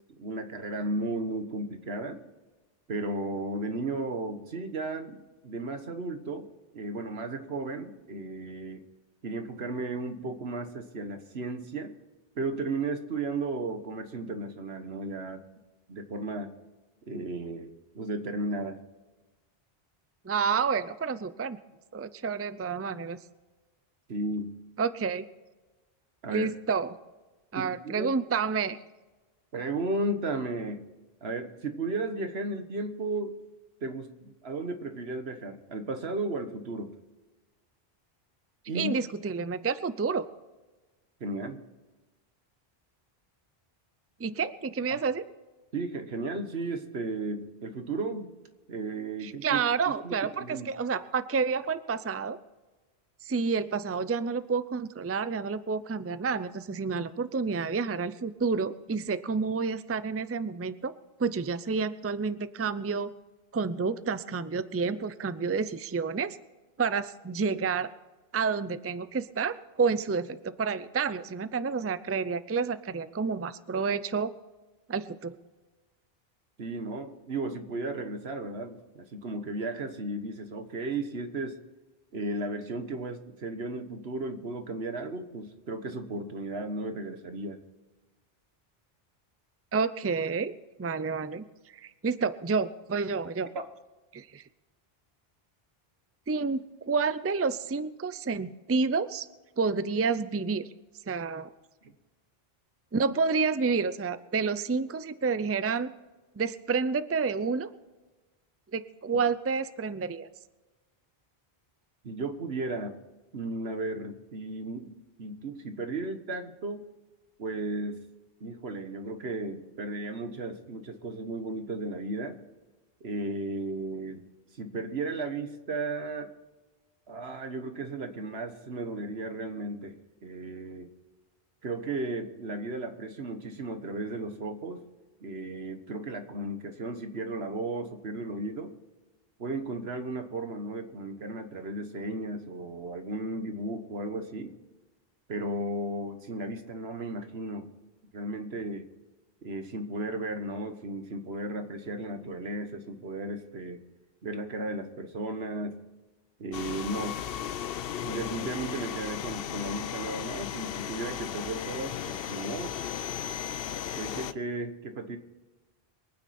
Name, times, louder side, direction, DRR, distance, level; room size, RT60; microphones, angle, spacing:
voice 1, 0.1-2.2 2.9-6.5 6.7-8.8 9.2-11.9 12.3-15.4 15.9-16.5 17.1-18.8 24.1-24.5 26.2-26.5 27.5-28.1 29.5-30.8 31.2-33.4 33.8-36.9 38.7-39.0 41.2-41.6 45.7-48.3 48.7-50.7 76.6-81.6 82.1-87.6 93.5-93.6 101.8-101.9 112.0-113.0 113.3-116.8 117.4-118.0 118.4-122.4 123.0-124.3 124.6-126.3 127.1-130.0 130.2-130.9 131.6-134.8 135.2-138.7 139.4-144.6 145.3-147.7 148.1-148.9 149.4-153.8 154.2-155.8 156.4-157.2 158.0-162.8 164.0-165.2, right 2 dB, 80° right, 7 dB, 1.6 m, -34 dB
voice 2, 20.2-21.6 21.9-23.2 24.8-25.2 26.3-27.0 27.5-28.8 38.7-40.3 44.2-45.2 49.2-52.4 53.2-60.9 61.2-63.1 63.5-66.4 66.8-67.9 68.3-74.3 74.9-75.4 89.7-93.5 94.1-94.4 96.3-99.3 99.6-100.7 101.1-101.5 102.9-105.9 106.4-107.7 108.7-110.3, right 5 dB, 20° right, 14 dB, 0.4 m, -29 dB
sound 1, 156.5-164.3, left 9 dB, 70° left, 0.8 m, -35 dB
23.5 x 9.3 x 4.3 m, 1.2 s
omnidirectional pair, 1.0 m